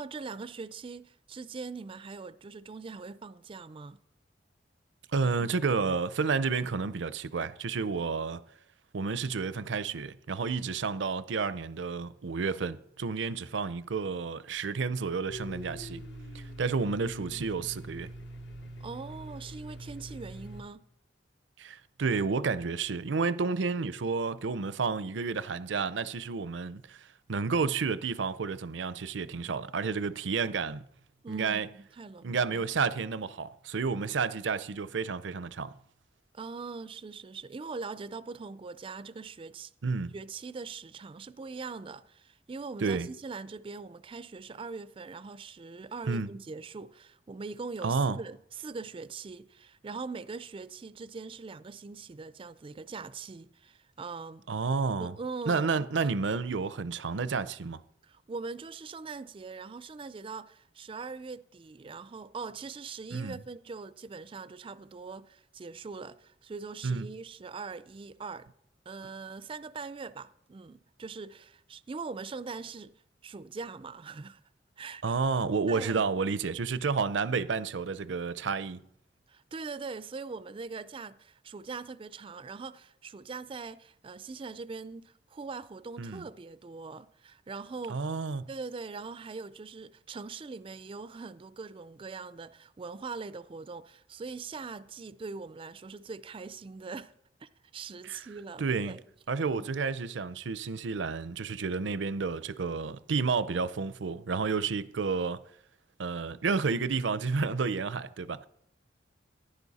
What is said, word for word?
这两个学期之间，你们还有就是中间还会放假吗？呃，这个芬兰这边可能比较奇怪，就是我我们是九月份开学，然后一直上到第二年的五月份，中间只放一个十天左右的圣诞假期，但是我们的暑期有四个月。哦，是因为天气原因吗？对，我感觉是因为冬天你说给我们放一个月的寒假，那其实我们能够去的地方或者怎么样，其实也挺少的，而且这个体验感应该嗯，太冷了。应该没有夏天那么好，所以我们夏季假期就非常非常的长。哦，是是是，因为我了解到不同国家这个学期学嗯，期的时长是不一样的。因为我们在新对，西兰这边，我们开学是二月份，然后十二月份嗯，结束，我们一共有四哦。个四个学期，然后每个学期之间是两个星期的这样子一个假期。嗯，我哦，那那嗯，那你们有很长的假期吗？我们就是圣诞节，然后圣诞节到十二月底，然后哦，其实十一月嗯份就基本上就差不多结束了，所以就十一、嗯十二、一二，呃，三个半月吧，嗯，就是因为我们圣诞是暑假嘛。哦，我我知道，对，我理解，就是正好南北半球的这个差异。对对对，所以我们那个假暑假特别长，然后暑假在呃新西兰这边户外活动特嗯，别多，然后对哦，对对，然后还有就是城市里面也有很多各种各样的文化类的活动，所以夏季对于我们来说是最开心的时期了。对，对，而且我最开始想去新西兰，就是觉得那边的这个地貌比较丰富，然后又是一个呃，任何一个地方基本上都沿海，对吧？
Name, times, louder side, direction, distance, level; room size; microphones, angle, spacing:
voice 1, 0.0-4.0 5.2-6.0 18.8-20.9 31.2-32.6 36.3-39.7 40.1-54.4 55.0-55.8 58.0-68.5 68.9-72.9 73.2-74.4 74.8-75.2 75.7-76.1 79.3-88.0 88.5-97.1 97.4-99.0 99.5-99.7, right 4 dB, 30° right, 0.4 m, -42 dB
voice 2, 5.1-8.4 8.9-16.0 16.3-18.1 21.6-30.8 31.3-31.7 32.2-35.7 39.8-40.1 42.8-43.1 46.1-46.3 47.8-48.2 54.5-55.1 55.5-57.8 63.1-63.4 66.8-67.1 75.0-78.8 86.0-86.2 87.9-88.4 98.0-98.2 98.6-99.0 99.3-105.4 106.0-108.5, right 4 dB, 75° right, 0.6 m, -31 dB
Domestic sounds home sounds, 15.3-20.6, right 1 dB, 65° left, 1.2 m, -43 dB
15.5 x 10.5 x 4.1 m
head